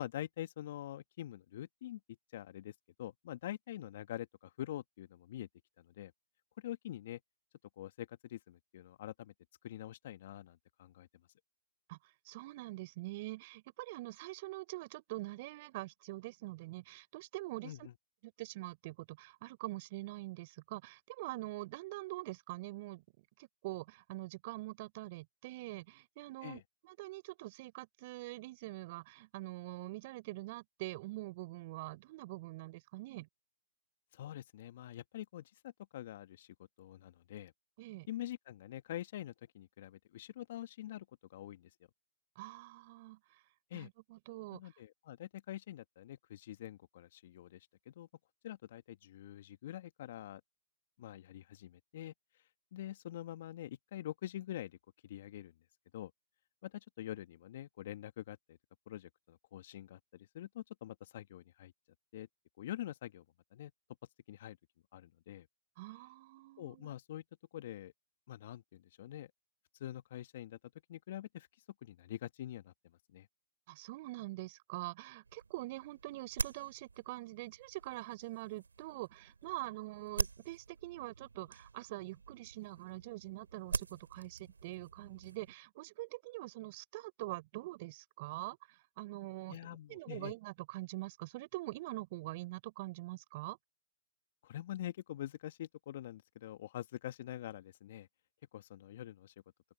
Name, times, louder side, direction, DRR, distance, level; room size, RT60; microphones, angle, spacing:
voice 1, 0.0-2.0 2.3-2.7 3.0-5.5 5.8-6.1 6.6-7.2 7.8-9.3 9.6-11.1 17.6-17.9 26.4-26.6 34.1-37.5 38.1-41.1 41.3-41.7 43.7-43.9 44.5-48.1 48.4-50.4 51.0-52.1 52.7-54.8 55.0-55.5 55.9-56.1 56.6-58.6 58.9-61.7 62.1-62.3 62.6-63.2 63.5-63.7 64.3-64.6 64.9-65.5 66.6-67.2 67.5-67.9 68.3-69.3 69.8-70.6 70.9-71.5 71.8-72.7 73.1-73.3 89.5-90.3 94.4-98.1 98.5-99.3, left 13 dB, 55° left, 1.9 m, -45 dB
voice 2, 12.2-17.9 18.2-23.0 23.4-33.3 37.8-38.1 42.4-43.2 43.7-44.6 65.8-66.9 73.7-88.6 89.0-93.6, right 20 dB, 45° right, 5.8 m, -44 dB
sound 1, 75.2-85.5, right 4 dB, 85° right, 4.4 m, -44 dB
open air
hypercardioid pair, 120°, 0 cm